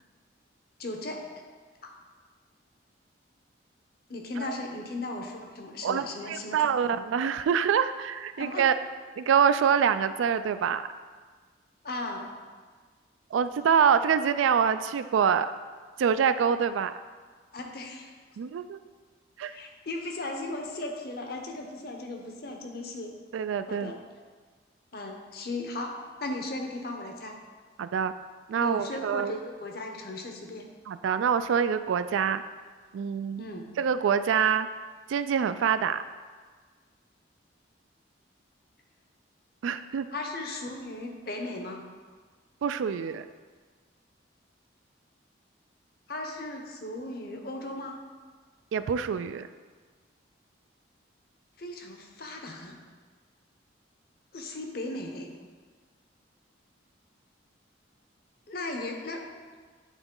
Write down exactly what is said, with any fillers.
就这，你听到是，你听到我说什么什我么什么听形状？到了，你跟你跟我说两个字儿对吧？啊我知道这个景点我还去过，九寨沟对吧？啊，对，一不小心我泄题了，啊，这个不算，这个不算，真的是，对的，好的，对的。嗯，行，好，那你说一个地方，我来猜，好的，那我说，有生或者一个国家，一个城市，随便。好的，那我说一个国家，嗯，这个嗯，国家经济很发达，它是属于北美吗？不属于，它是属于欧洲吗？也不属于，非常发达，不属于北美，那也那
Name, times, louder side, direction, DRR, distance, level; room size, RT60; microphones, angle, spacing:
voice 1, 0.8-1.3 1.8-1.9 4.1-7.0 8.4-8.7 11.8-12.3 17.5-18.1 19.5-23.1 23.7-24.0 24.9-25.9 26.2-27.4 28.6-30.7 33.4-33.7 40.1-41.8 46.1-48.0 51.6-52.7 54.3-55.3 58.5-59.2, left 2 dB, 50° left, 3 dB, 0.8 m, -37 dB
voice 2, 5.8-8.7 9.2-10.9 13.3-15.5 16.0-16.9 18.4-18.8 19.4-19.5 23.3-24.0 27.8-28.1 28.5-29.4 30.9-32.4 32.9-33.4 33.8-34.7 35.1-36.0 39.6-40.1 42.6-43.3 48.7-49.5, right 7 dB, 85° right, 12 dB, 0.3 m, -25 dB
9.1 x 3.9 x 3.7 m, 1.5 s
head